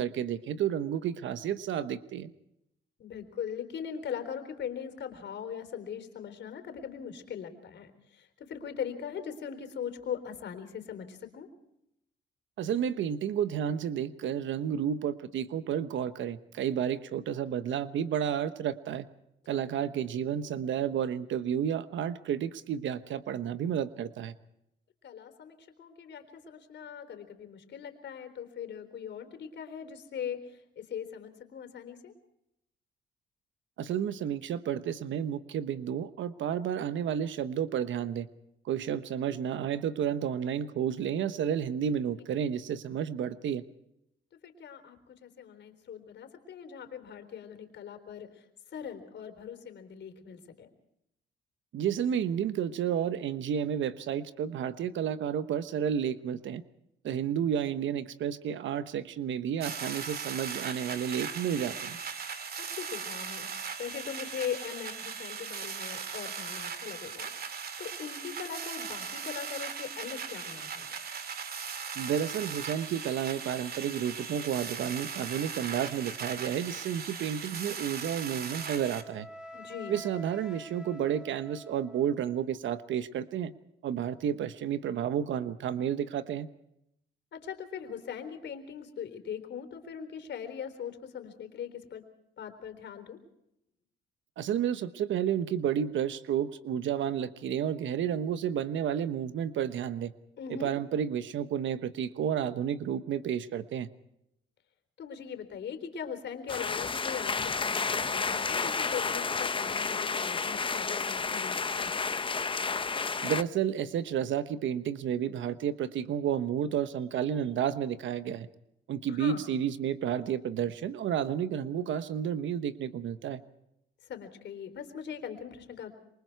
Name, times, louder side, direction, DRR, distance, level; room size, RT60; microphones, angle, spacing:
voice 1, 0.0-2.3 12.6-19.0 19.5-24.3 33.8-38.3 38.6-43.6 51.7-56.6 57.0-62.0 71.9-79.3 79.9-83.5 83.8-86.5 94.4-100.1 100.6-103.9 113.2-118.5 118.9-123.4, right 9 dB, 70° right, 13 dB, 1.1 m, -31 dB
voice 2, 3.0-11.5 19.5-19.9 25.0-32.1 44.4-48.4 48.7-50.7 62.6-67.3 67.8-70.9 79.5-80.0 87.3-92.0 92.4-93.2 100.4-100.7 105.0-112.0 119.1-119.4 124.1-125.9, left 8 dB, 65° left, 8 dB, 3.9 m, -40 dB
sound 1, 59.6-79.0, right 6 dB, 50° right, 2.4 m, -39 dB
Wind instrument woodwind instrument, 78.5-82.5, equal, 5° right, 3.4 m, -48 dB
sound 2, 106.5-113.4, left 5 dB, 25° left, 0.8 m, -31 dB
27.0 x 23.5 x 4.6 m, 0.81 s
cardioid pair, 90°, 20 cm